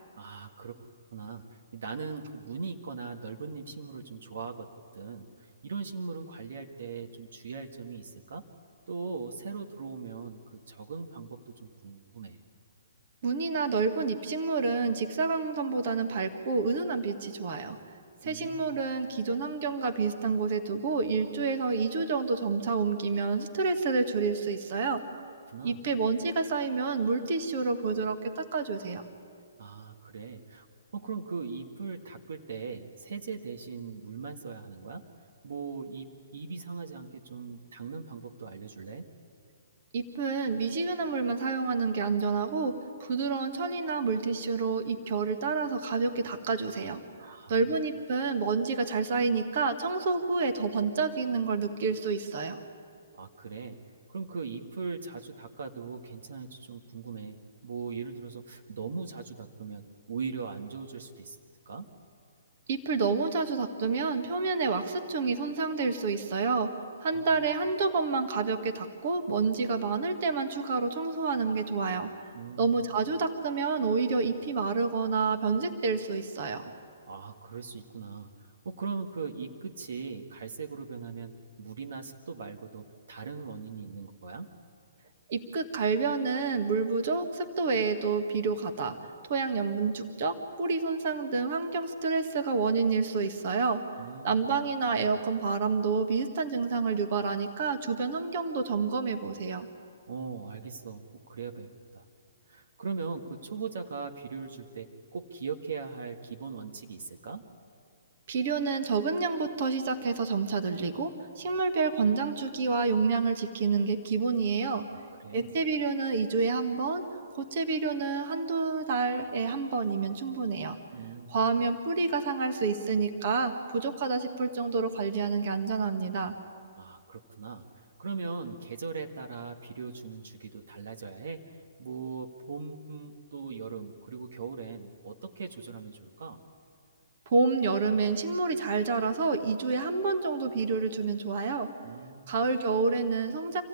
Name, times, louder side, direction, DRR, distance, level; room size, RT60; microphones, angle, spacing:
voice 1, 0.2-8.4 8.9-12.4 18.2-18.8 25.5-25.8 29.6-30.7 30.9-35.0 35.4-39.1 47.2-47.7 53.1-53.8 54.1-61.4 61.7-61.9 67.1-67.3 72.3-72.8 77.1-84.5 93.9-94.4 100.1-102.0 102.5-107.4 115.2-115.5 120.9-121.4 126.8-136.4 141.8-142.4, right 5 dB, 70° right, 4 dB, 1.8 m, -40 dB
voice 2, 13.2-17.8 18.2-25.0 25.6-29.0 39.9-52.6 62.7-66.7 67.0-72.1 72.6-76.7 85.3-89.0 89.3-93.8 94.2-99.7 108.3-114.9 115.3-117.0 117.4-120.8 121.3-126.3 137.3-141.7 142.3-143.6, right 4 dB, 50° right, 7 dB, 1.8 m, -29 dB
26.5 x 15.5 x 9.8 m, 2.3 s
hypercardioid pair, 135°, 0 cm